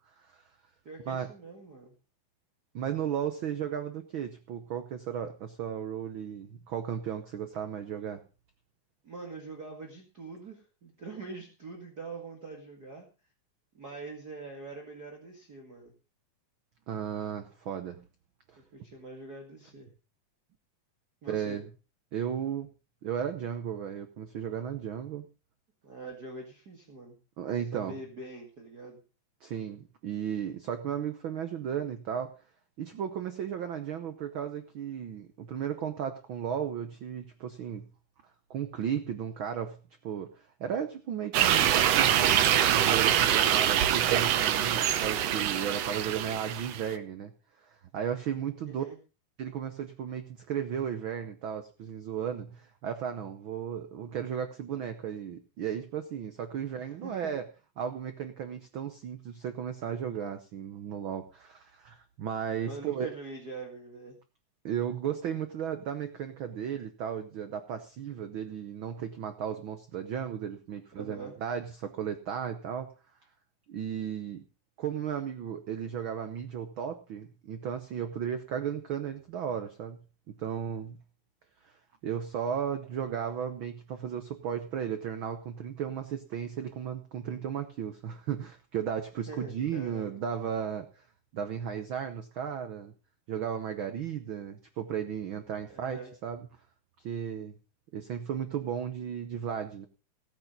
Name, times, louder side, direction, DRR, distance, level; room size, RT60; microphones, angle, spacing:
voice 1, 0.9-1.9 9.0-13.0 13.7-15.9 18.7-19.9 21.2-21.6 25.8-27.2 27.7-29.0 48.7-49.0 56.7-57.3 62.7-64.2 70.9-71.3 89.3-90.2 95.7-96.1, right 3 dB, 35° right, 0 dB, 2.2 m, -44 dB
voice 2, 2.7-8.2 16.9-18.1 18.5-18.6 21.3-21.7 22.1-22.7 23.0-25.3 27.4-28.0 29.4-32.3 32.8-37.9 38.5-39.8 40.0-47.3 47.6-48.8 49.4-57.4 57.8-63.1 64.6-72.9 73.7-74.4 74.8-80.0 80.4-81.0 81.6-81.7 82.0-91.0 91.3-92.9 93.3-96.5 97.0-97.5 97.9-99.9, right 8 dB, 80° right, 9 dB, 1.1 m, -35 dB
sound 1, 41.3-46.9, right 10 dB, 65° right, 1.8 m, -25 dB
16.5 x 8.8 x 5.3 m, 0.34 s
omnidirectional pair, 3.6 m